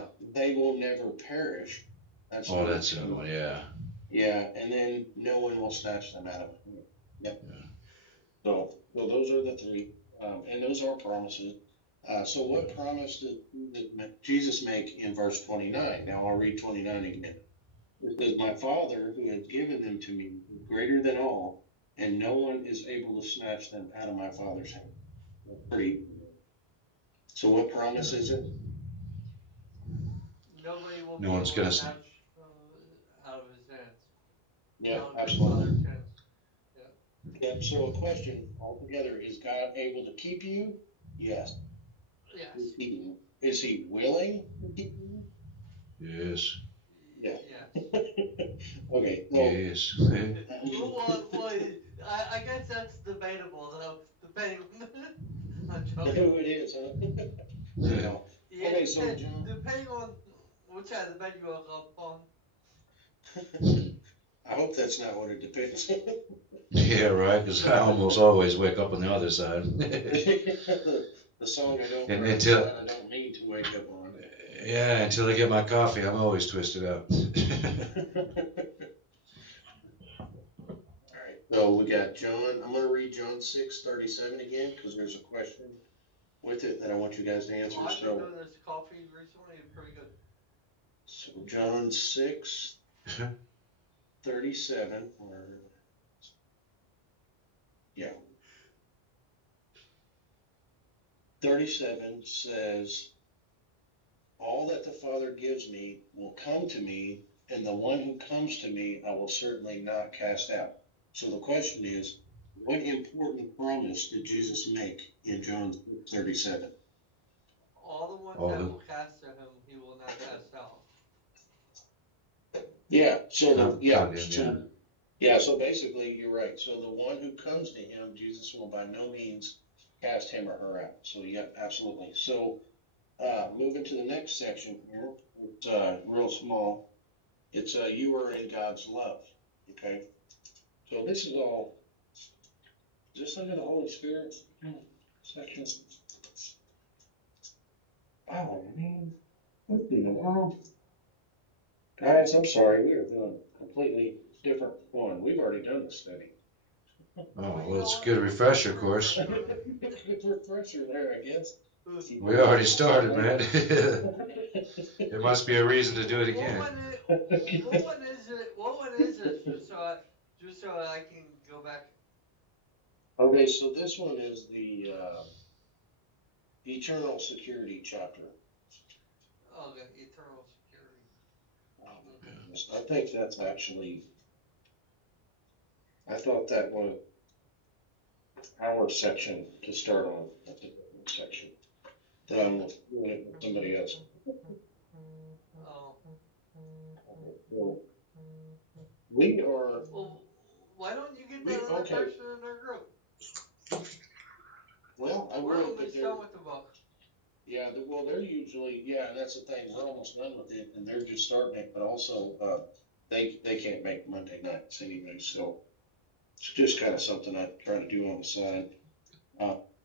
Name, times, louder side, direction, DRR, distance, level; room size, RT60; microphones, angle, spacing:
voice 1, 0.0-1.8 2.3-3.2 4.1-6.8 7.2-7.3 8.4-9.9 10.1-11.5 12.0-17.4 18.0-21.5 22.0-24.9 25.5-26.3 27.3-28.5 34.8-35.7 37.4-40.7 41.2-41.5 42.5-43.1 43.4-45.2 47.2-47.4 47.9-49.6 50.5-50.9 56.0-57.2 58.0-58.2 58.6-59.4 63.2-63.5 64.4-66.1 67.6-67.9 70.0-74.1 77.9-78.6 79.4-79.6 81.1-85.7 86.4-88.2 91.1-92.7 94.2-95.6 98.0-98.2 101.4-103.1 104.4-107.2 107.5-110.7 111.1-112.1 112.6-116.7 120.1-120.4 122.5-122.6 122.9-124.7 125.2-129.5 130.0-132.5 133.2-136.8 137.5-139.2 139.8-140.0 140.9-141.7 142.2-142.3 143.1-144.8 145.2-145.8 146.4-146.5 148.3-149.1 149.7-150.6 152.0-154.1 154.4-156.3 157.2-157.3 159.1-159.4 159.6-161.4 162.0-163.3 164.0-164.6 165.0-165.2 167.1-167.8 169.0-169.1 173.2-175.3 176.7-178.3 181.8-182.0 182.3-184.0 186.1-186.9 188.4-191.5 192.3-193.9 197.0-197.7 199.1-199.8 201.4-202.1 205.0-206.2 207.5-212.6 213.1-215.5 216.4-218.6 219.3-219.5, right 1 dB, 25° left, 2 dB, 0.7 m, -31 dB
voice 2, 2.5-3.9 29.8-30.2 31.2-31.9 34.9-35.0 35.3-35.9 46.0-46.6 49.4-50.3 55.3-55.9 56.9-57.2 57.7-58.1 63.6-63.9 66.7-70.2 71.8-72.6 74.1-77.9 80.1-80.2 93.1-93.3 118.4-118.7 123.6-124.1 124.3-124.5 157.4-159.2 162.2-164.0 165.1-166.6 182.2-182.3 196.8-196.9 203.2-203.3 203.7-203.9 204.3-204.5, right 1 dB, 15° right, 0 dB, 0.7 m, -26 dB
voice 3, 7.8-8.2 30.5-33.9 34.9-36.0 36.7-36.9 42.3-42.7 47.0-47.6 50.3-50.4 50.7-53.9 54.2-55.1 55.5-56.2 57.8-58.0 58.5-58.7 59.0-59.1 59.4-62.2 62.6-62.8 74.5-74.6 76.3-76.4 78.2-78.3 87.7-90.1 98.4-98.7 117.7-121.0 134.5-134.6 157.5-159.5 161.9-163.1 163.9-164.1 166.0-167.1 167.6-170.0 170.4-171.8 179.4-180.4 180.7-181.0 182.1-182.4 195.5-195.9 199.9-200.2 200.4-202.8 205.4-206.6 216.8-217.0, equal, 55° right, -2 dB, 1.7 m, -41 dB
3.7 x 3.2 x 2.9 m, 0.36 s
omnidirectional pair, 1.0 m